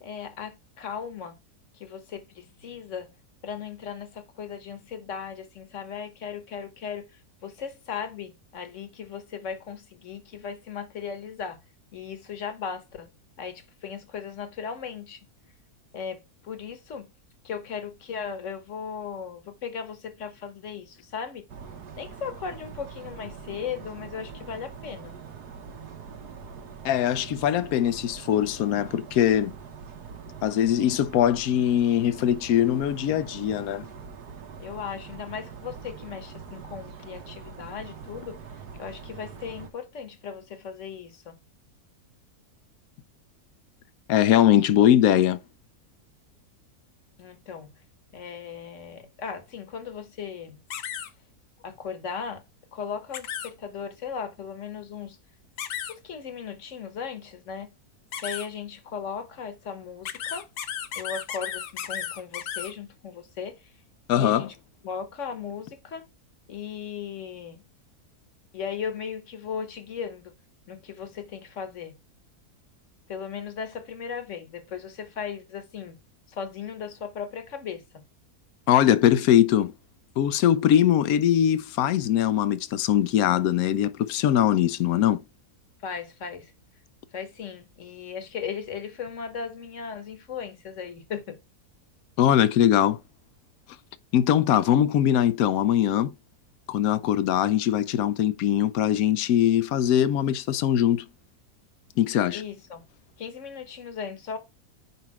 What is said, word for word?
é, a calma que você precisa pra não entrar nessa coisa de ansiedade, assim, sabe? Ai, quero, quero, quero. Você sabe ali que você vai conseguir, que vai se materializar. E isso já basta. Aí, tipo, vem as coisas naturalmente. É por isso que eu quero que a, eu vou, vou pegar você pra fazer isso, sabe? Nem que você acorde um pouquinho mais cedo, mas eu acho que vale a pena. É, acho que vale a pena esse esforço, né? Porque às vezes isso pode refletir no meu dia a dia, né? Eu acho, ainda mais que você que mexe assim com criatividade e tudo, eu acho que vai ser importante pra você fazer isso. É realmente boa ideia. Então, é... ah, sim, quando você acordar, coloca o despertador, sei lá, pelo menos uns, uns quinze minutinhos antes, né? Que aí a gente coloca essa música, eu acordo assim com, com você, junto com você, e a Aham. gente coloca a música e, e aí eu meio que vou te guiando no que você tem que fazer. Pelo menos dessa primeira vez. Depois você faz assim, sozinho da sua própria cabeça. Olha, perfeito. O seu primo, ele faz, né, uma meditação guiada, né? Ele é profissional nisso, não é não? Faz, faz. Faz sim. E acho que ele, ele foi uma das minhas influências aí. Olha, que legal. Então tá, vamos combinar então. Amanhã, quando eu acordar, a gente vai tirar um tempinho pra gente fazer uma meditação junto. O que que você acha? Isso. quinze minutinhos antes, só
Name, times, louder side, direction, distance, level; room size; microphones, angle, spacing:
voice 1, 0.0-1.4 1.7-3.1 3.4-11.6 11.9-13.1 13.4-15.3 15.9-17.1 17.4-21.5 22.0-25.2 34.6-41.4 47.2-47.7 48.1-50.6 51.6-52.4 52.7-55.2 55.9-57.7 58.2-60.5 60.9-63.7 64.1-64.5 64.8-66.1 66.5-67.6 68.5-70.3 70.7-71.9 73.1-76.0 76.3-78.0 85.8-86.5 87.1-91.4 102.3-102.8 103.2-104.4, left 7 dB, 55° left, 1.4 m, -37 dB
sound 1, 21.5-39.7, right 6 dB, 85° right, 1.6 m, -43 dB
voice 2, 26.8-29.5 30.4-33.9 44.1-45.4 64.1-64.5 78.7-79.7 80.2-85.2 92.2-93.0 94.1-96.1 96.7-101.0 102.0-102.4, left 11 dB, 75° left, 1.0 m, -21 dB
sound 2, 50.7-51.1 53.1-53.5 55.6-55.9 58.1-58.5 60.1-62.7, left 9 dB, 90° left, 1.3 m, -34 dB
5.1 x 4.1 x 5.7 m
omnidirectional pair, 1.6 m